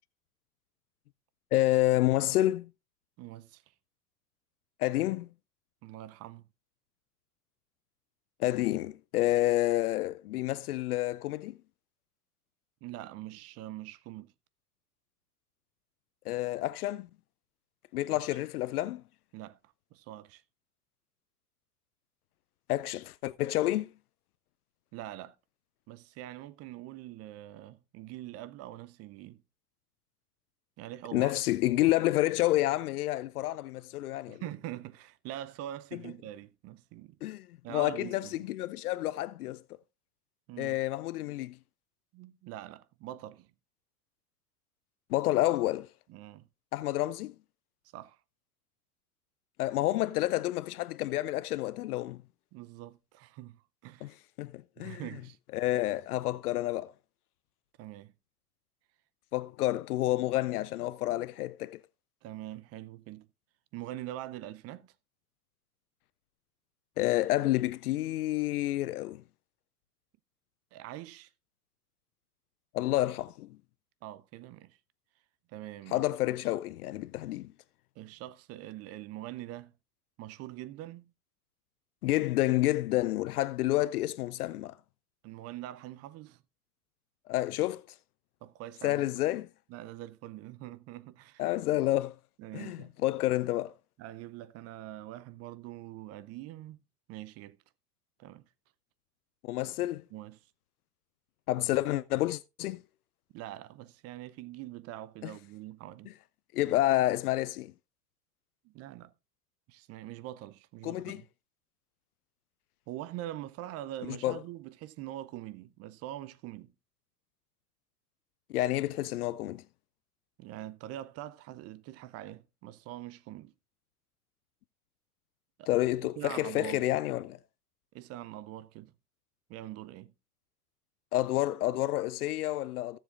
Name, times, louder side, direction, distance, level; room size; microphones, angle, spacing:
voice 1, 1.5-2.7 4.8-5.3 8.4-11.6 16.3-17.1 17.9-19.0 22.7-23.9 31.1-34.4 37.2-39.6 40.6-41.6 45.1-45.9 46.7-47.3 49.6-52.2 54.0-54.1 54.4-55.0 55.5-56.9 59.3-61.8 67.0-69.2 72.7-73.5 75.9-77.5 82.0-84.8 87.3-87.8 88.8-89.5 91.4-92.1 92.5-93.7 99.4-100.0 101.5-102.8 105.2-105.3 106.5-107.7 110.8-111.2 114.2-114.4 118.5-119.6 125.7-127.4 131.1-133.0, left 16 dB, 75° left, 0.5 m, -29 dB
voice 2, 3.2-3.6 5.8-6.4 12.8-14.3 19.3-20.4 24.9-25.4 25.9-29.4 30.8-31.3 34.3-37.2 37.6-38.5 40.5-40.8 42.1-43.5 46.1-46.5 47.9-48.2 52.5-54.2 54.8-55.4 57.8-58.1 62.2-63.3 63.7-64.9 70.7-71.3 74.0-74.8 75.5-76.0 78.0-79.7 80.2-81.1 85.2-86.4 88.4-89.1 89.7-91.4 92.4-92.9 94.0-96.8 97.1-97.6 98.2-98.4 100.1-100.4 103.3-106.1 108.6-109.1 109.7-111.3 112.9-116.7 120.4-123.5 125.6-125.7 126.2-126.8 127.9-128.9 129.5-130.1, right 14 dB, 35° right, 0.6 m, -44 dB
16.5 x 7.4 x 2.4 m
hypercardioid pair, 95°, 45 cm